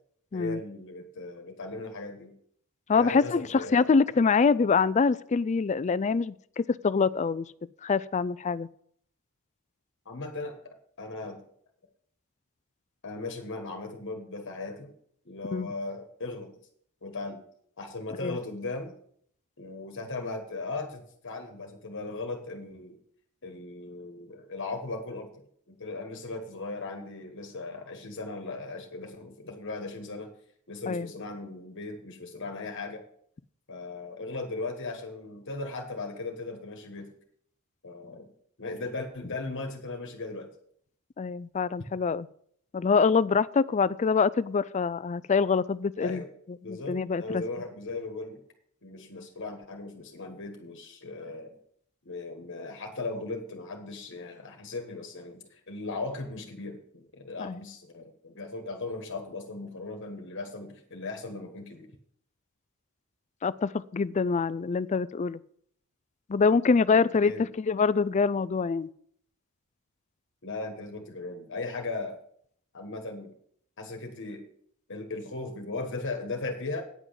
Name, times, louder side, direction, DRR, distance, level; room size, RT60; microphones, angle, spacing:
voice 1, 0.3-2.3 2.9-4.0 10.0-11.4 13.0-14.9 15.2-16.6 17.0-17.4 17.8-18.9 19.6-23.0 23.4-30.3 30.7-33.0 33.7-37.1 37.8-38.3 38.6-40.5 46.0-46.3 46.6-48.4 48.8-51.6 52.0-61.9 66.9-67.5 70.4-72.2 72.7-73.3 73.8-74.4 74.9-76.8, left 3 dB, 55° left, 4 dB, 1.5 m, -37 dB
voice 2, 2.9-7.5 7.8-8.7 15.5-15.7 18.2-18.4 30.9-31.1 41.2-42.3 42.7-46.2 46.7-47.4 57.4-57.6 63.4-65.4 66.3-67.3 67.6-68.9, left 5 dB, 30° left, 17 dB, 0.4 m, -25 dB
9.3 x 6.1 x 8.0 m, 0.63 s
head